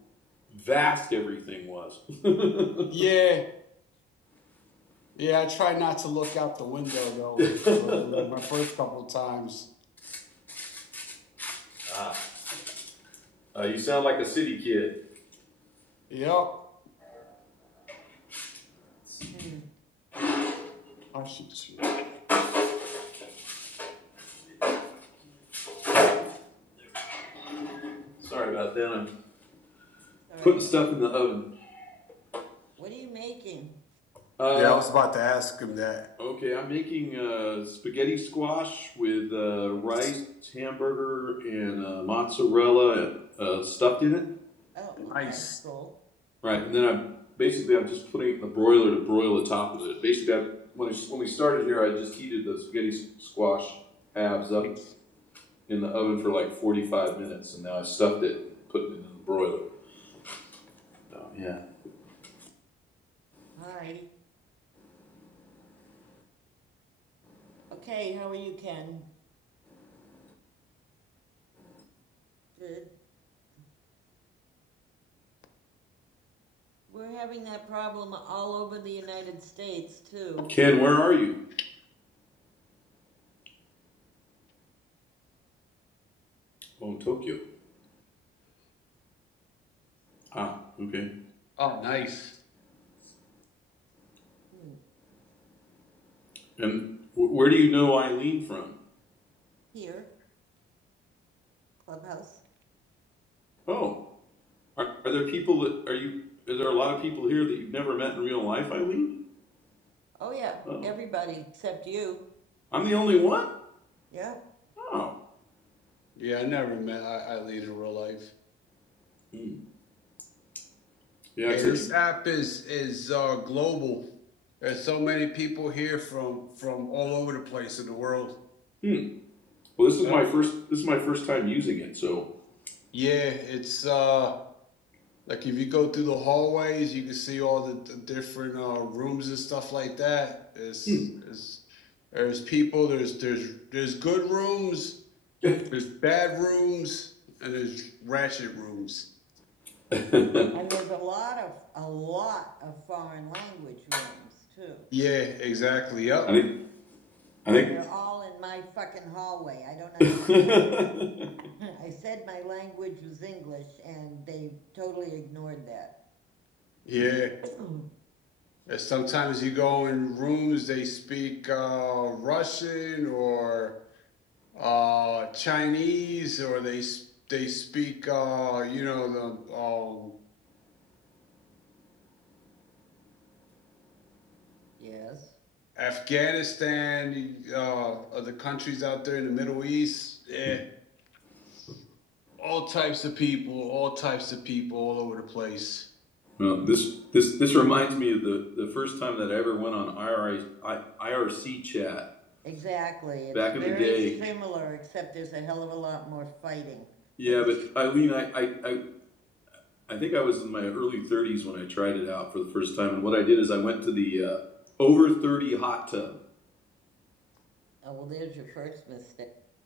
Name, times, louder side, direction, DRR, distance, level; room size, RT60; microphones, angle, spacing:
voice 1, 0.7-2.0 2.2-3.0 6.2-6.3 6.9-7.1 7.4-8.7 10.0-10.2 10.5-12.9 13.5-14.9 17.0-17.2 17.9-18.0 18.3-18.6 19.1-19.5 20.1-20.9 21.8-24.9 25.5-26.4 26.8-29.1 30.4-31.9 32.3-32.4 34.4-34.8 36.2-40.2 40.5-43.1 43.4-44.3 46.4-47.0 47.4-50.4 50.7-53.8 54.1-54.7 55.7-59.6 59.9-60.5 61.1-61.6 80.5-81.4 86.8-87.4 90.3-91.1 96.6-96.8 97.2-98.7 103.7-103.9 104.8-106.1 106.5-109.1 110.7-110.8 112.7-113.5 114.8-115.1 119.3-119.6 121.4-121.9 128.8-129.0 129.8-132.3 140.9-141.0 145.4-145.7 149.9-150.8 153.9-154.1 156.3-156.4 157.5-157.7 160.0-161.3 196.4-202.0 203.3-204.1 207.2-208.8 209.9-214.4 214.8-216.1, left 2 dB, 10° left, 4 dB, 0.5 m, -26 dB
voice 2, 2.9-3.4 5.2-7.4 7.8-9.7 16.1-16.5 21.1-21.9 34.5-36.1 40.0-40.1 45.0-45.6 50.0-50.2 54.6-54.7 91.6-92.4 116.2-118.3 121.5-124.0 124.6-128.3 130.0-130.2 132.9-134.4 135.3-141.8 142.1-145.0 145.7-147.1 147.4-149.1 154.9-156.3 166.9-167.3 168.7-173.7 174.5-177.0 177.3-180.1 185.8-190.6 191.5-191.8 192.4-195.9, left 7 dB, 70° left, 9 dB, 0.4 m, -28 dB
voice 3, 19.3-19.6 30.3-30.6 32.8-33.8 44.7-45.9 63.6-64.1 67.7-69.0 72.6-72.9 76.9-80.5 94.5-94.8 99.7-100.1 101.9-102.3 110.2-112.2 114.1-114.4 150.5-154.3 154.6-154.9 157.5-160.1 160.3-160.7 161.6-165.9 167.4-167.9 184.8-185.3 202.4-206.9 207.3-207.7 217.8-219.2, right 7 dB, 70° right, 7 dB, 0.4 m, -37 dB
3.4 x 2.3 x 3.6 m, 0.72 s
cardioid pair, 90°, 20 cm